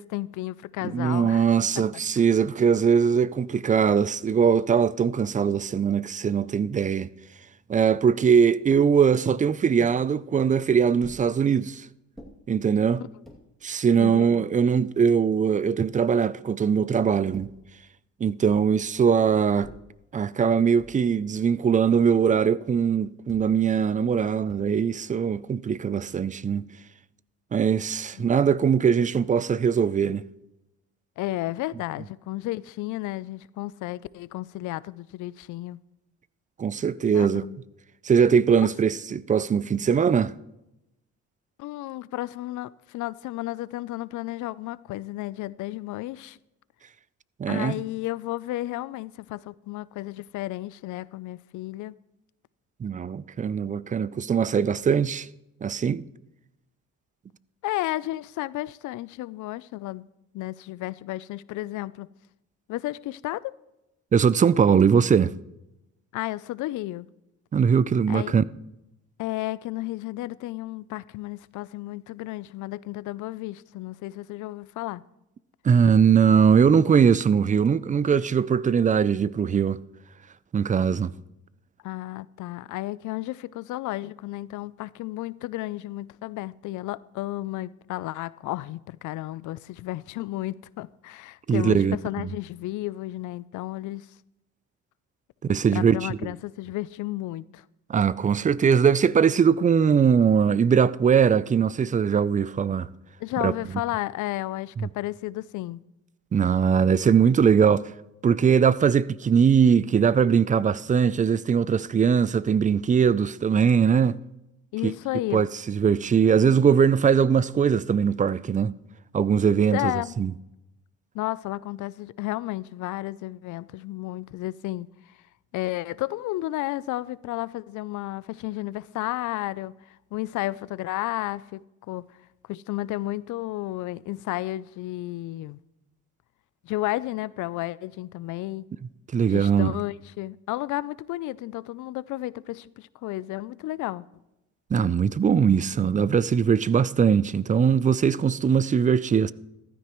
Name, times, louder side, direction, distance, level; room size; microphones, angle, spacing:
voice 1, 0.0-1.5 14.0-14.5 28.2-28.3 31.2-35.8 37.1-37.6 38.5-38.7 41.6-46.4 47.5-52.0 57.6-60.0 60.3-62.1 62.7-63.6 66.1-67.1 68.1-68.4 69.2-75.0 81.8-94.1 95.7-97.6 103.2-105.8 114.7-115.4 119.7-120.1 121.1-124.9 125.5-131.6 131.9-132.0 132.5-135.6 136.6-138.7 139.3-144.0, left 17 dB, 75° left, 0.4 m, -32 dB
voice 2, 0.9-7.1 7.7-11.9 12.5-13.0 13.6-17.5 18.2-19.7 20.1-26.7 27.5-30.3 36.6-37.5 38.0-40.4 47.4-47.8 52.8-55.3 55.6-56.0 64.1-65.4 67.5-68.4 75.6-79.8 80.5-81.1 91.5-92.0 95.4-96.2 97.9-102.9 103.4-103.5 104.8-104.9 106.3-107.9 108.2-114.2 114.8-114.9 115.3-118.7 119.1-120.3 139.1-139.7 144.7-149.3, right 7 dB, 25° right, 0.4 m, -21 dB
sound 1, 8.7-8.9 9.8-10.0 11.0-11.3 12.1-12.3 13.1-13.4 14.2-14.3 14.5-15.5 17.3-17.7 18.4-18.7 19.6-19.9 20.8-21.1 21.9-22.2 23.3-23.5 24.5-24.9, left 1 dB, ahead, 2.4 m, -48 dB
14.5 x 13.0 x 3.1 m
cardioid pair, 90°, 30 cm